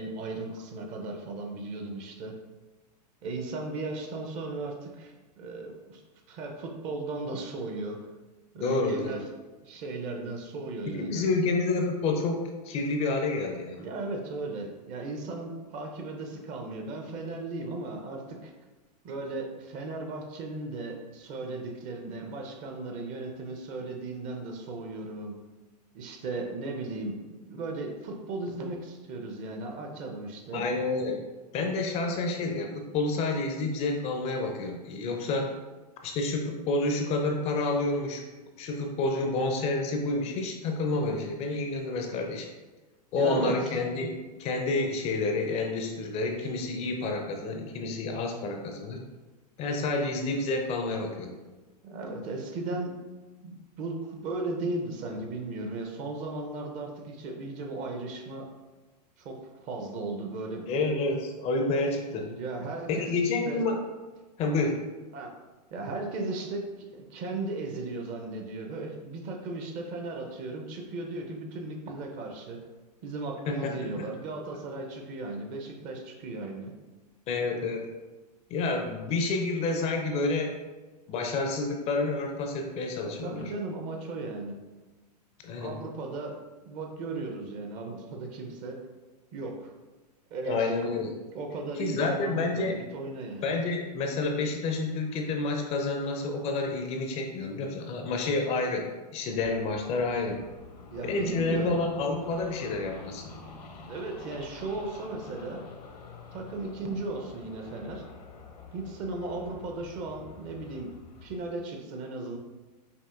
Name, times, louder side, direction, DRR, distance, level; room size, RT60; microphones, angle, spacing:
voice 1, 0.0-2.4 3.2-6.0 6.3-8.0 8.5-9.2 9.6-11.4 13.8-18.5 19.0-25.4 25.9-30.6 31.8-32.3 43.1-43.8 51.8-53.0 53.4-58.5 59.2-60.7 62.3-63.6 65.1-65.3 65.7-72.6 73.0-76.7 83.0-84.6 85.6-86.4 86.6-88.8 89.3-89.7 90.3-90.7 91.3-93.5 100.9-101.9 103.9-105.6 106.3-108.0 108.7-110.9 111.2-112.4, right 2 dB, 35° right, 3 dB, 0.6 m, -36 dB
voice 2, 8.6-9.2 10.9-13.9 30.5-31.2 31.5-35.5 36.0-38.2 38.6-42.5 43.1-49.0 49.6-51.3 60.7-62.3 62.9-63.8 64.4-64.9 73.5-74.0 77.3-77.9 78.5-80.6 81.1-83.5 85.4-85.8 90.5-91.1 91.7-92.7 93.4-100.4 101.0-103.3, left 3 dB, 30° left, 3 dB, 0.4 m, -29 dB
sound 1, 99.3-111.4, left 4 dB, 70° left, 0.7 m, -47 dB
5.4 x 2.5 x 2.4 m, 1.2 s
hypercardioid pair, 110°, 21 cm